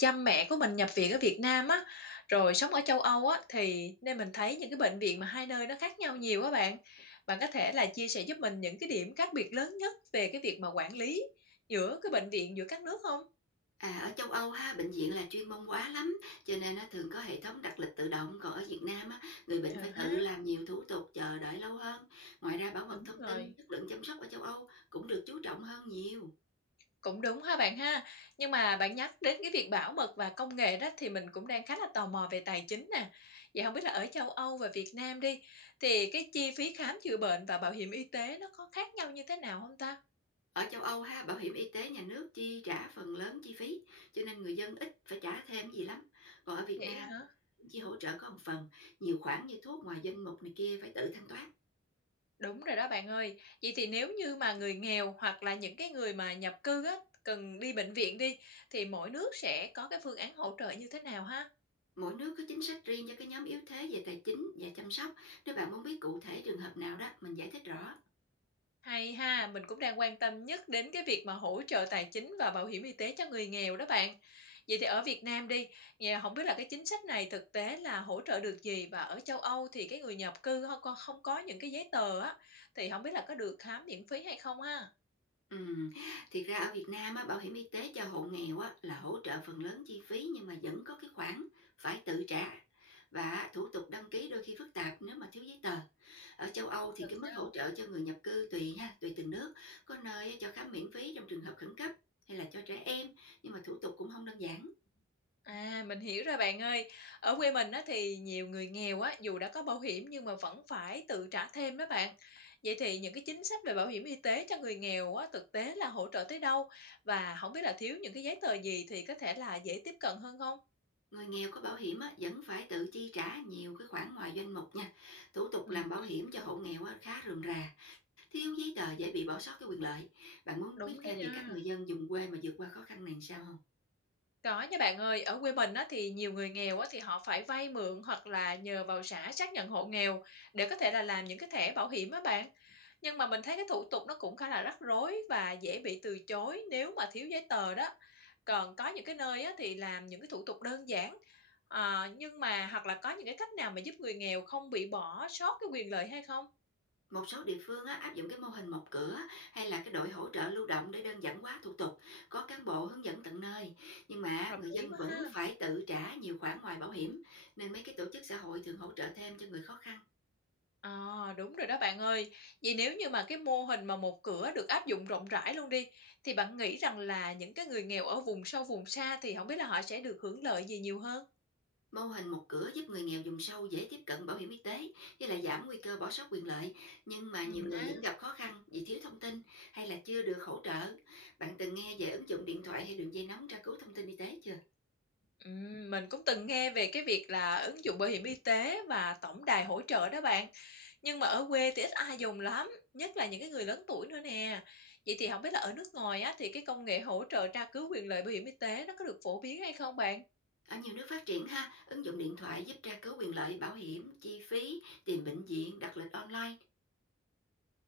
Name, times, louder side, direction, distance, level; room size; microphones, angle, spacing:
voice 1, 0.0-11.3 11.7-13.3 19.7-20.2 22.9-23.5 27.0-40.0 46.8-47.3 52.4-57.0 57.2-61.5 68.8-84.9 97.3-97.5 105.5-120.6 125.7-125.8 130.8-131.6 134.4-151.2 151.7-156.5 164.7-165.3 170.8-181.2 187.5-188.0 195.4-210.2, left 4 dB, 50° left, 0.7 m, -36 dB
voice 2, 13.8-26.3 40.5-44.8 45.1-47.1 47.6-51.5 62.0-67.9 85.5-101.9 102.3-104.7 121.1-128.0 128.3-133.6 157.1-170.0 181.9-194.6 210.7-216.6, left 2 dB, 90° left, 1.4 m, -41 dB
5.4 x 2.8 x 2.5 m
head